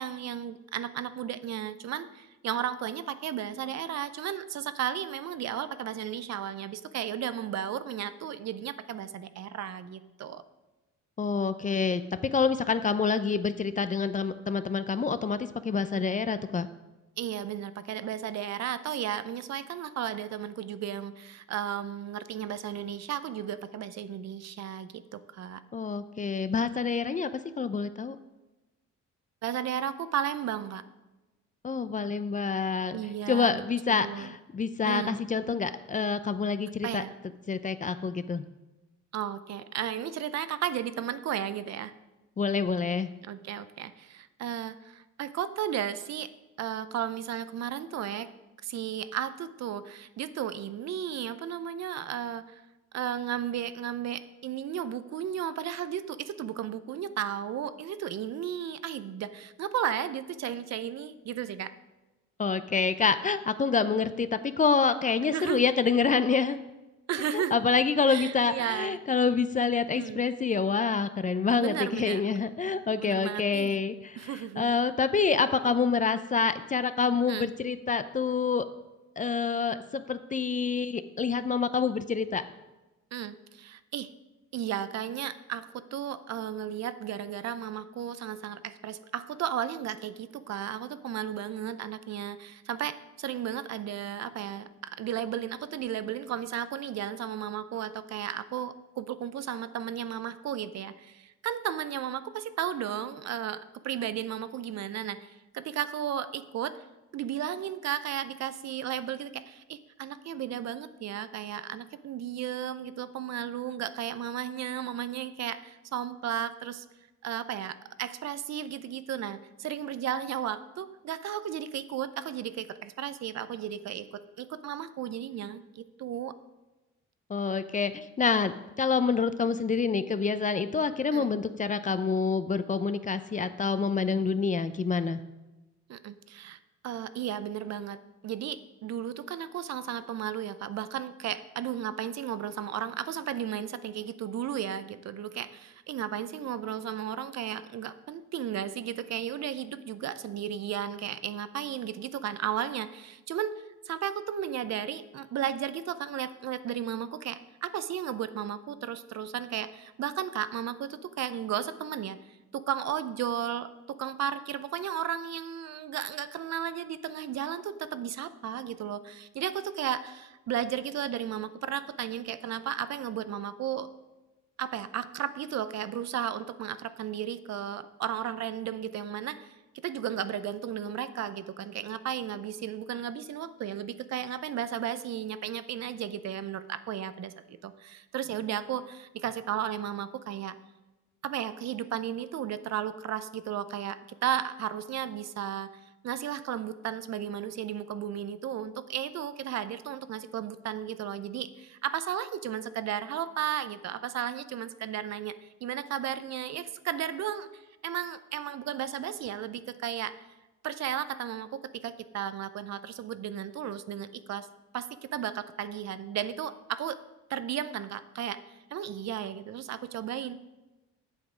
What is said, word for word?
yang yang anak-anak mudanya, cuman yang orang tuanya pakai bahasa daerah. Cuman sesekali memang di awal pakai bahasa Indonesia awalnya, habis itu kayak ya udah membaur, menyatu jadinya pakai bahasa daerah gitu. Oke, tapi kalau misalkan kamu lagi bercerita dengan tem teman-teman kamu otomatis pakai bahasa daerah tuh, Kak? Iya bener, pakai da bahasa daerah atau ya menyesuaikan lah kalau ada temenku juga yang, mmm, ngertinya bahasa Indonesia, aku juga pakai bahasa Indonesia gitu, Kak. Oke, bahasa daerahnya apa sih kalau boleh tahu? Bahasa daerahku Palembang, Kak. Oh, Palembang. Iya Coba bisa betul, bisa kasih mhm. contoh nggak, eee, kamu lagi Apa cerita ya? te ceritanya ke aku gitu? Oke, eee, ini ceritanya Kakak jadi temenku ya gitu ya? Boleh boleh. Oke oke, eee, "Eh, kau tau nggak sih, eee, kalau misalnya kemarin tuh ya, si A tuh tuh, dia tuh ini, apa namanya, eee eee, ngambe ngambe ininya, bukunya, padahal dia tuh itu tuh bukan bukunya tahu, ini tuh ini, aida, ngapalah ya dia tuh ca ini ca ini," gitu sih, Kak. Oke, Kak, aku nggak mengerti, tapi kok kayaknya seru ya kedengerannya. Apalagi kalau bisa Iya, kalau bisa lihat mhm. ekspresi ya, wah keren banget Bener nih bener, kayaknya. Oke bener banget oke, ih. eee, tapi apa kamu merasa cara kamu Mhm. bercerita tuh, eee, seperti lihat mama kamu bercerita? Mmm, ih, iya kayaknya aku tuh, eee, ngelihat gara-gara mamaku sangat-sangat ekspresif. Aku tuh awalnya nggak kayak gitu, Kak, aku tuh pemalu banget anaknya, sampai sering banget ada, apa ya, a dilabelin, aku tuh dilabelin kalau misalnya aku nih jalan sama mamaku atau kayak aku kumpul-kumpul sama temennya mamaku gitu ya, kan temennya mamaku pasti tahu dong, eee, kepribadian mamaku gimana. Nah, ketika aku ikut, dibilangin, Kak, kayak dikasih label gitu kayak, "Ih, anaknya beda banget ya, kayak anaknya pendiam gitu, pemalu, nggak kayak mamahnya, mamahnya yang kayak somplak, terus, eee, apa ya, ekspresif gitu-gitu." Nah, sering berjalannya waktu, nggak tahu aku jadi keikut, aku jadi keikut ekspresif, aku jadi keikut ikut mamahku jadinya, gitu. Oke. Nah, kalau menurut kamu sendiri nih, kebiasaan itu akhirnya Mmm. membentuk cara kamu berkomunikasi atau memandang dunia, gimana? Mhm, eee, iya bener banget. Jadi dulu tuh kan aku sangat-sangat pemalu ya, Kak, bahkan kayak, "Aduh ngapain sih ngobrol sama orang?" Aku sampai di-mindset yang kayak gitu dulu ya, gitu. Dulu kayak, "Ih ngapain sih ngobrol sama orang, kayak nggak penting nggak sih?" Gitu, kayak ya udah hidup juga sendirian, kayak ya ngapain, gitu-gitu kan awalnya. Cuman sampai aku tuh menyadari, m belajar gitu Kak, ngelihat ngelihat dari mamaku kayak, apa sih yang ngebuat mamaku terus-terusan kayak bahkan Kak, mamaku itu tuh kayak nggak usah temen ya, tukang ojol, tukang parkir, pokoknya orang yang nggak nggak kenal aja di tengah jalan tuh tetep disapa gitu loh. Jadi aku tuh kayak belajar gitu loh dari mamaku, pernah aku tanyain kayak kenapa apa yang ngebuat mamaku, apa ya, akrab gitu loh, kayak berusaha untuk mengakrabkan diri ke orang-orang random gitu, yang mana kita juga nggak bergantung dengan mereka gitu kan, kayak ngapain ngabisin bukan ngabisin waktu ya, lebih ke kayak ngapain basa-basi, nyape-nyapein aja gitu ya menurut aku ya pada saat itu. Terus ya udah aku dikasih tahu oleh mamaku kayak, apa ya, kehidupan ini tuh udah terlalu keras gitu loh, kayak kita harusnya bisa ngasih lah kelembutan sebagai manusia di muka bumi ini tuh untuk ya itu, kita hadir tuh untuk ngasih kelembutan gitu loh. Jadi, apa salahnya cuman sekedar, "Halo Pak," gitu, apa salahnya cuman sekedar nanya, "Gimana kabarnya?" Ya sekedar doang, emang emang bukan basa-basi ya, lebih ke kayak, percayalah kata mamaku ketika kita ngelakuin hal tersebut dengan tulus, dengan ikhlas, pasti kita bakal ketagihan. Dan itu aku terdiam kan Kak, kayak, "Emang iya ya?" Gitu, terus aku cobain.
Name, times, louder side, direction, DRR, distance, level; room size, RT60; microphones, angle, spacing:
voice 1, 0.0-10.4 15.9-16.0 17.2-25.6 29.4-30.8 32.9-33.6 33.9-34.3 34.9-35.2 36.8-37.1 39.1-41.9 43.2-46.3 46.6-48.3 48.6-52.6 52.9-61.7 65.3-65.6 67.1-67.6 68.1-69.0 69.9-70.2 71.6-72.2 72.9-73.8 74.2-74.7 77.3-77.5 83.1-84.1 84.5-106.7 107.1-116.8 117.2-126.3 131.1-131.3 135.9-136.6 136.8-138.0 138.2-173.9 174.6-179.6 179.8-190.6 191.2-195.7 196.0-210.1 210.6-214.5 214.7-217.0 217.3-218.4 218.7-220.4, right 10 dB, 60° right, 13 dB, 0.6 m, -34 dB
voice 2, 11.2-12.0 12.3-16.7 25.7-28.2 31.6-33.0 33.3-37.0 37.5-38.4 42.4-43.1 62.4-66.6 67.3-78.7 79.2-82.4 127.3-135.2, left 5 dB, 25° left, 13 dB, 0.4 m, -27 dB
7.9 x 7.3 x 5.0 m, 1.1 s
cardioid pair, 90°, 30 cm